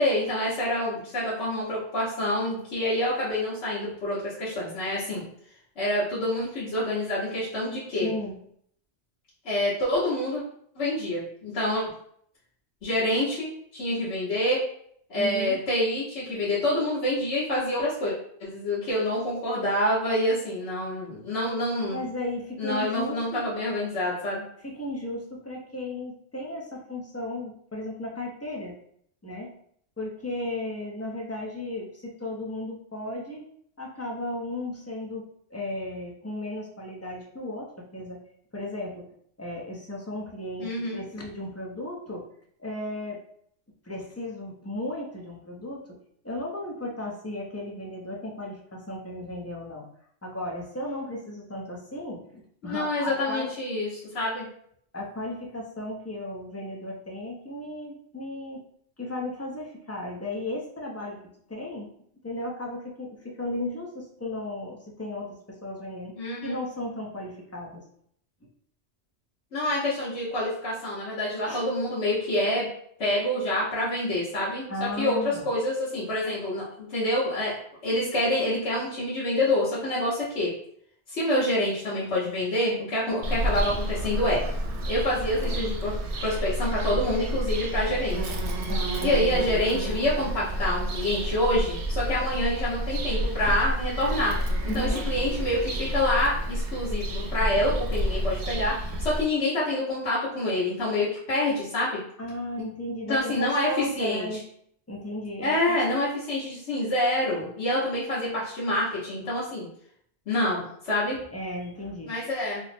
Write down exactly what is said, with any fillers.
Sei, então essa era, de certa forma, uma preocupação que aí eu acabei não saindo por outras questões, né? Assim, era tudo muito desorganizado em questão de que Sim. é, todo mundo vendia. Então, gerente tinha que vender, é, Uhum. T I tinha que vender, todo mundo vendia e fazia outras coisas, o que eu não concordava e assim, não, não, não, Mas aí fica não, eu não, não injusto, estava bem organizado, sabe? fica injusto para quem tem essa função, por exemplo, na carteira, né? Porque, na verdade, se todo mundo pode, acaba um sendo é, com menos qualidade que o outro, apesar, por exemplo, é, se eu sou um cliente e Uhum. preciso de um produto, é, preciso muito de um produto, eu não vou me importar se aquele vendedor tem qualificação para me vender ou não. Agora, se eu não preciso tanto assim, Não é a, quali- exatamente isso, sabe? a qualificação que o vendedor tem é que me, me que vai me fazer ficar. E daí esse trabalho que tu tem, entendeu? Acaba fique- ficando injusto se tu não, se tem outras pessoas vendendo que não Uhum. são tão qualificadas. Não é questão de qualificação, na verdade lá todo mundo meio que é pego já pra vender, sabe? Só que outras Ah, coisas, assim, por exemplo, na- entendeu? É, eles querem, ele quer um time de vendedor, só que o negócio é que, se o meu gerente também pode vender, o que, acon- o que acabava acontecendo é, eu fazia as listas de pro- prospecção para todo mundo, inclusive para gerente. E aí a gerente ia contactar um cliente hoje, só que amanhã ele já não tem tempo para retornar. Então esse cliente meio que fica lá exclusivo para ela, porque ninguém pode pegar, só que ninguém tá tendo contato com ele, então meio que perde, sabe? ah, entendi. Então Daí assim, não é ressalta, né? eficiente. Entendi. É É, não é eficiente, sim, zero. E ela também fazia parte de marketing, então assim, não, sabe? é, entendi. Mas é.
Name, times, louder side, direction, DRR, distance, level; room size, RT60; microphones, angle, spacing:
voice 1, 0.0-5.2 5.8-8.1 9.4-10.4 10.8-11.8 12.8-14.6 15.1-18.1 18.4-22.0 22.6-24.4 40.6-41.0 52.6-54.5 66.1-66.6 69.5-72.7 73.0-74.7 75.0-77.5 77.8-80.5 81.1-84.4 84.9-85.9 86.2-88.3 89.0-94.3 94.7-102.0 102.6-102.7 103.1-103.7 104.0-104.3 105.4-109.7 110.3-111.2 112.1-112.6, left 1 dB, 80° left, -9 dB, 1.3 m, -27 dB
voice 2, 7.9-8.4 15.2-15.6 21.9-23.5 24.6-28.7 29.2-29.5 30.0-33.4 33.8-38.2 38.5-39.1 39.4-42.2 42.6-43.2 43.8-46.0 46.2-49.9 50.2-53.6 54.9-58.6 59.0-61.2 61.5-61.9 62.2-66.1 66.4-67.8 71.5-71.6 74.7-75.5 83.6-83.8 88.7-89.6 93.4-93.5 94.6-95.0 102.2-104.4 104.9-106.2 111.3-112.1, left 1 dB, 20° left, -2 dB, 0.4 m, -35 dB
Bird vocalization bird call bird song, 83.2-99.2, equal, 60° right, 0.3 m, -29 dB
3.0 x 2.0 x 4.1 m, 0.67 s
omnidirectional pair, 1.1 m